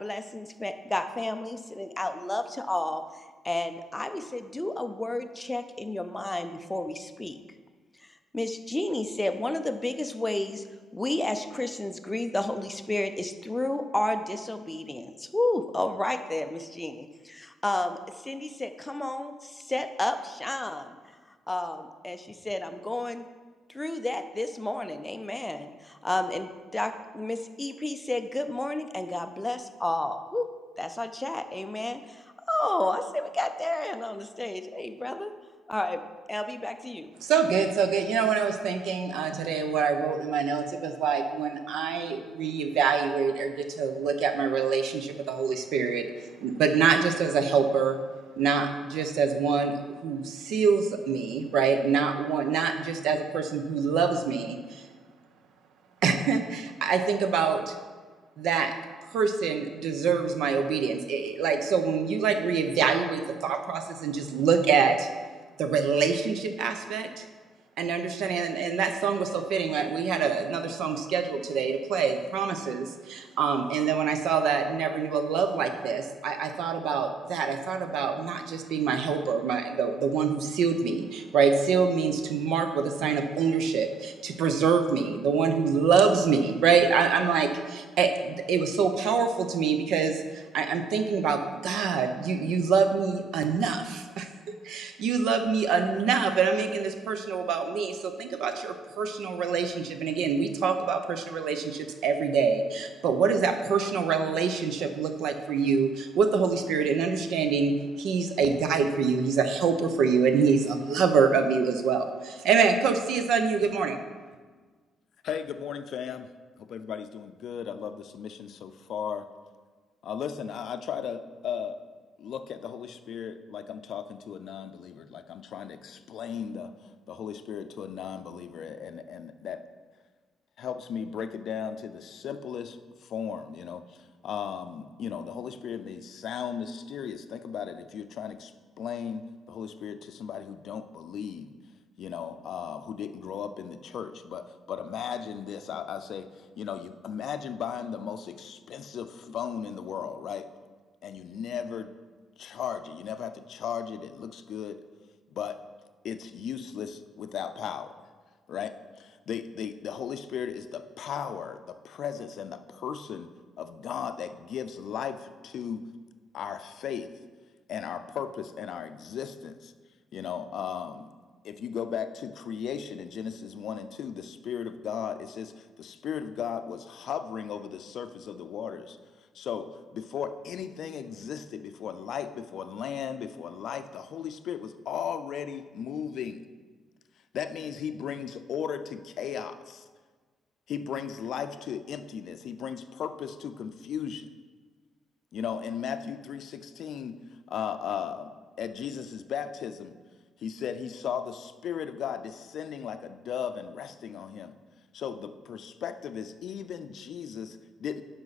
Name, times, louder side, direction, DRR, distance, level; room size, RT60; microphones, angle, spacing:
voice 1, 0.0-3.0 3.4-7.4 8.3-10.6 10.9-21.0 21.5-23.2 23.7-30.5 30.8-35.3 35.7-36.0 36.3-37.1, left 2 dB, 10° left, 8 dB, 0.5 m, -31 dB
voice 2, 37.2-46.1 46.4-48.0 48.4-54.8 56.0-57.7 58.4-58.7 59.1-65.1 65.6-67.2 67.8-114.0, right 5 dB, 85° right, 8 dB, 0.7 m, -26 dB
voice 3, 115.2-116.3 116.6-119.3 120.0-121.8 122.2-126.7 127.1-129.6 130.6-133.8 134.2-138.5 138.8-141.5 142.0-146.3 146.6-150.5 151.0-151.9 152.4-154.8 155.3-155.6 156.0-157.9 158.5-163.3 163.6-165.9 166.3-167.1 167.7-169.7 170.1-171.1 171.4-179.0 179.3-186.4 187.3-189.8 190.7-194.3 195.3-197.2 197.5-198.3 198.6-199.9 200.4-204.5 204.9-208.0, left 8 dB, 65° left, 10 dB, 0.5 m, -36 dB
10.5 x 5.6 x 4.1 m, 1.4 s
cardioid pair, 135°, 0 cm